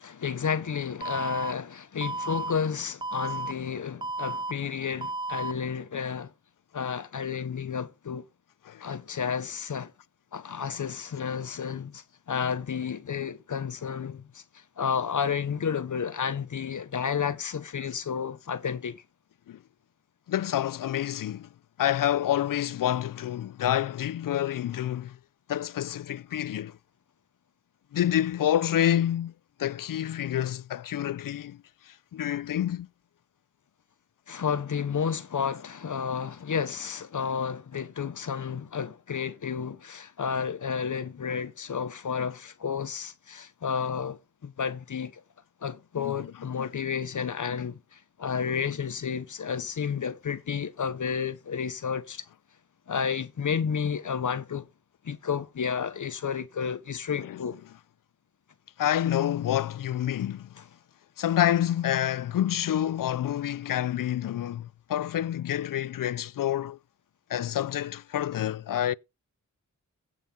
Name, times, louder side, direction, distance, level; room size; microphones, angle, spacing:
voice 1, 0.0-6.3 6.7-8.2 8.8-9.9 10.3-14.4 14.8-19.0 34.3-45.2 45.6-52.2 52.9-54.7 55.0-57.6, left 6 dB, 65° left, 0.8 m, -31 dB
Alarm, 1.0-1.5 2.0-2.5 3.0-3.5 4.0-4.5 5.0-5.5, right 2 dB, 15° right, 0.5 m, -33 dB
voice 2, 20.3-21.5 21.8-25.2 25.5-26.8 27.9-29.3 29.6-32.9 46.0-46.2 46.6-46.7 57.2-57.4 58.8-60.5 61.2-66.8 67.3-68.9, left 11 dB, 85° left, 0.5 m, -28 dB
16.0 x 5.6 x 4.2 m
wide cardioid pair, 65°, 32 cm